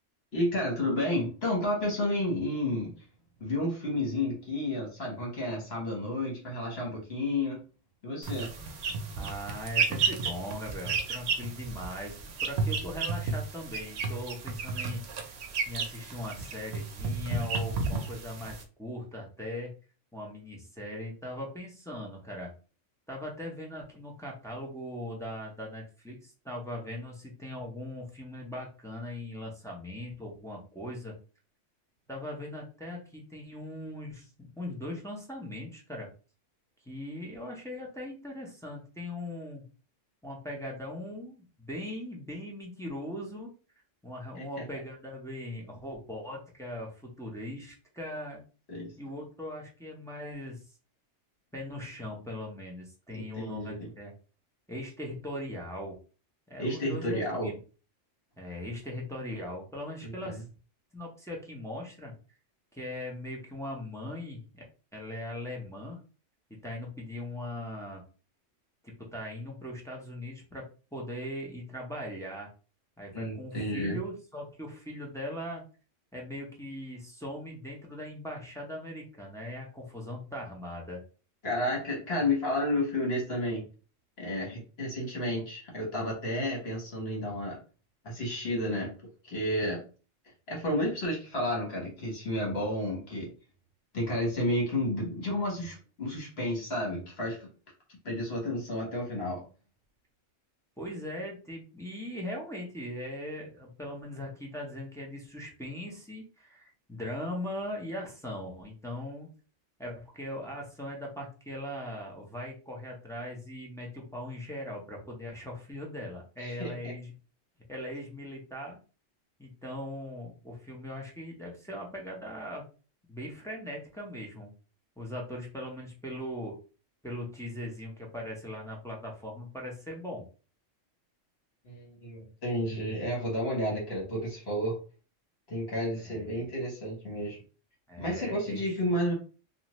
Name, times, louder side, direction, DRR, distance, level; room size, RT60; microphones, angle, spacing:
voice 1, 0.3-2.9 3.4-7.6 8.0-8.5 44.4-44.6 48.7-48.9 53.1-53.9 56.6-57.5 60.0-60.4 73.1-74.0 81.4-83.6 84.2-87.6 88.0-88.9 89.2-89.8 90.5-93.3 93.9-97.4 98.0-99.4 116.4-116.9 131.6-134.8 135.5-137.4 138.0-139.1, left 1 dB, 55° left, -2 dB, 1.4 m, -31 dB
sound 1, 8.2-18.6, right 4 dB, 65° right, 0.8 m, -32 dB
voice 2, 9.1-15.3 15.7-19.7 20.1-22.5 23.1-31.1 32.1-36.1 36.8-39.7 40.2-43.5 44.0-48.4 49.0-50.6 51.5-54.1 54.7-56.0 56.5-57.6 58.4-60.5 60.9-62.1 62.7-64.6 64.9-66.0 66.6-68.1 68.8-72.5 73.0-75.6 76.1-81.0 100.8-109.3 109.8-117.1 117.7-118.8 119.4-122.6 123.1-124.5 125.0-126.5 127.0-130.3 136.0-136.4 137.9-138.8, left 1 dB, 5° left, -2 dB, 0.4 m, -40 dB
2.6 x 2.4 x 3.0 m, 0.36 s
omnidirectional pair, 1.3 m